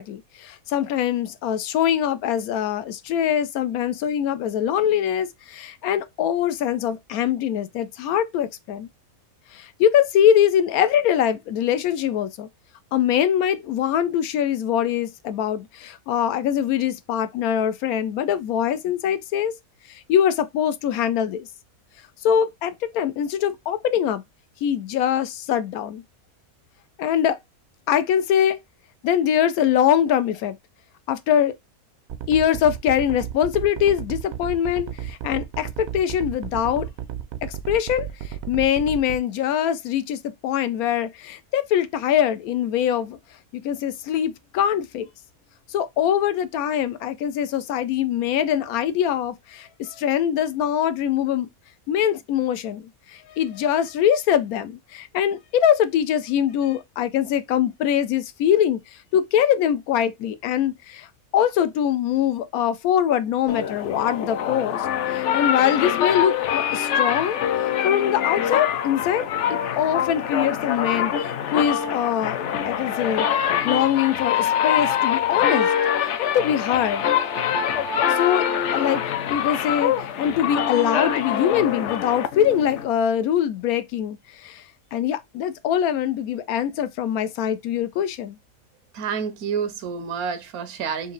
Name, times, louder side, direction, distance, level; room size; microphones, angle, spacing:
voice 1, 0.0-8.9 9.5-12.5 12.9-19.5 19.9-21.5 22.2-24.2 24.6-26.0 27.0-27.4 27.9-28.6 29.0-30.6 31.1-31.5 32.3-36.9 37.4-43.2 43.5-45.1 45.7-51.5 51.9-58.8 59.1-61.1 61.3-73.3 73.6-75.7 76.0-77.2 78.1-78.5 78.7-79.0 79.3-84.6 84.9-88.4, left 9 dB, 85° left, 1.1 m, -23 dB
sound 1, 32.1-39.2, right 10 dB, 65° right, 0.7 m, -33 dB
sound 2, 63.5-82.8, left 9 dB, 65° left, 0.8 m, -24 dB
voice 2, 88.9-91.1, right 6 dB, 90° right, 1.2 m, -29 dB
4.1 x 2.6 x 3.8 m
omnidirectional pair, 1.5 m